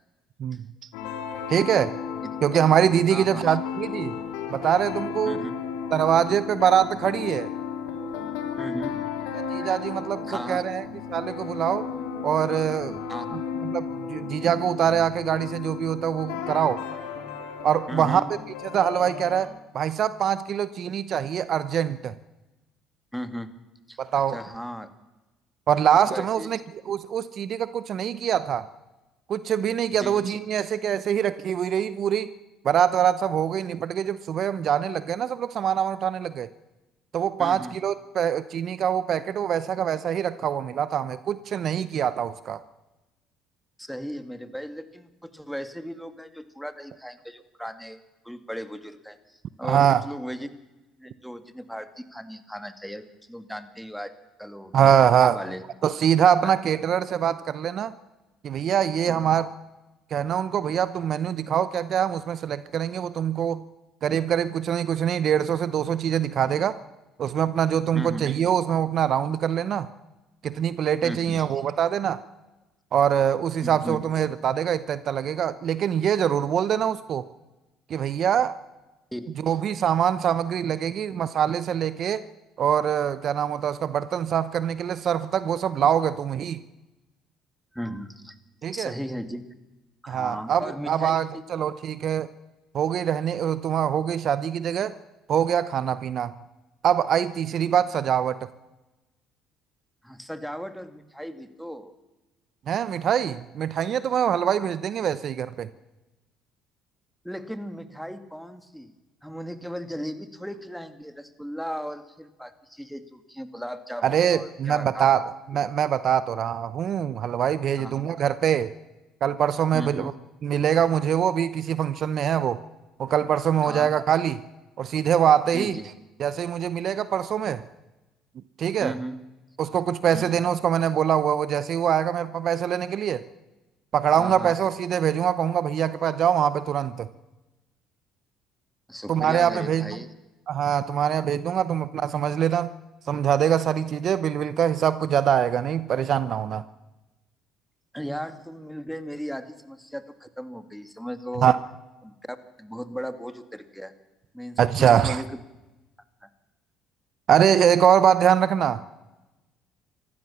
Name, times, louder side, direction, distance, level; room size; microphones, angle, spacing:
sound 1, 0.9-19.4, left 6 dB, 85° left, 2.6 m, -34 dB
voice 1, 1.5-2.0 2.4-4.2 4.5-5.4 5.9-7.5 9.5-10.8 11.1-11.9 12.2-13.0 13.3-16.8 17.6-18.2 18.6-22.1 24.0-24.4 25.7-26.6 26.9-28.7 29.3-32.3 32.6-36.5 37.1-42.6 49.7-50.0 54.7-55.4 55.8-57.9 58.4-59.5 60.1-63.6 64.0-66.8 67.2-69.9 70.4-72.2 72.9-77.3 77.9-78.6 79.4-82.3 82.6-86.6 88.6-88.9 90.1-92.3 92.7-95.0 95.3-96.4 96.8-98.5 102.7-105.7 114.0-118.7 119.2-120.1 120.4-122.6 123.0-124.4 124.8-125.8 126.2-127.6 128.6-128.9 129.6-133.2 133.9-137.1 139.1-139.9 140.5-142.7 143.1-146.6 151.4-151.6 154.6-155.2 157.3-158.8, right 9 dB, 55° right, 0.8 m, -23 dB
voice 2, 3.1-3.5 5.3-5.5 8.6-9.0 9.5-9.8 10.3-10.6 13.1-13.4 17.9-18.3 23.1-23.5 23.9-24.0 24.3-24.9 26.1-26.5 30.0-30.4 37.4-37.7 43.8-48.0 48.2-50.5 51.0-53.0 53.3-54.1 54.4-55.6 56.4-56.6 59.1-59.3 67.9-68.2 71.0-71.4 73.6-74.0 79.1-79.3 87.7-88.4 88.7-89.5 90.0-91.4 97.7-97.8 100.0-101.9 104.6-104.7 107.2-108.9 109.2-115.0 117.8-118.1 119.7-120.1 123.6-123.9 125.5-125.9 128.8-129.2 130.1-130.4 134.2-134.5 138.9-140.1 147.9-151.5 152.0-153.9 154.3-155.3 156.2-156.3, equal, ahead, 2.2 m, -36 dB
25.0 x 15.0 x 7.1 m
supercardioid pair, 70°, 0 cm